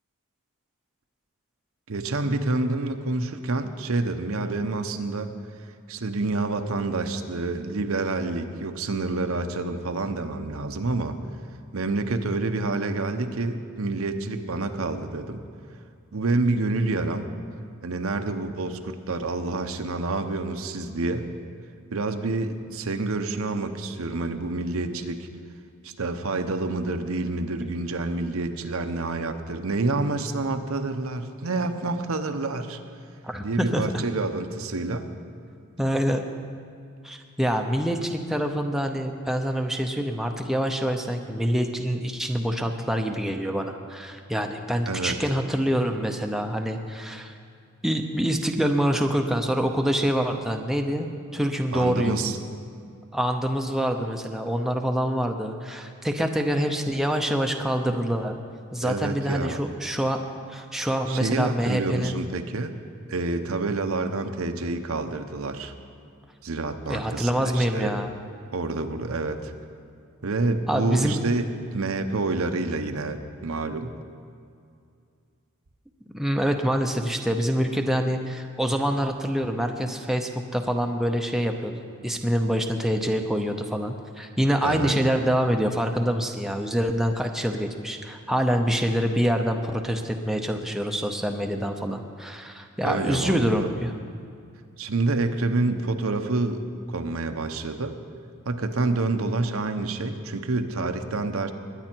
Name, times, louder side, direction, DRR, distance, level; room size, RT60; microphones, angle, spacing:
voice 1, 1.9-5.3 5.9-11.2 11.7-15.4 16.1-17.3 17.8-21.3 21.9-25.3 25.8-32.8 33.4-35.0 44.9-45.2 51.7-52.4 58.8-59.6 61.1-62.7 63.1-65.7 66.4-67.9 68.5-69.5 70.2-73.9 84.6-84.9 92.8-93.7 94.8-96.6 96.9-98.0 98.5-101.5, right 3 dB, 70° right, 7 dB, 0.8 m, -28 dB
voice 2, 33.2-33.9 35.8-36.3 37.0-47.3 47.8-52.2 53.1-58.3 58.7-62.2 66.9-68.1 70.7-71.2 76.1-81.7 82.0-94.0, equal, ahead, 3 dB, 0.7 m, -26 dB
21.0 x 9.8 x 4.5 m, 2.4 s
head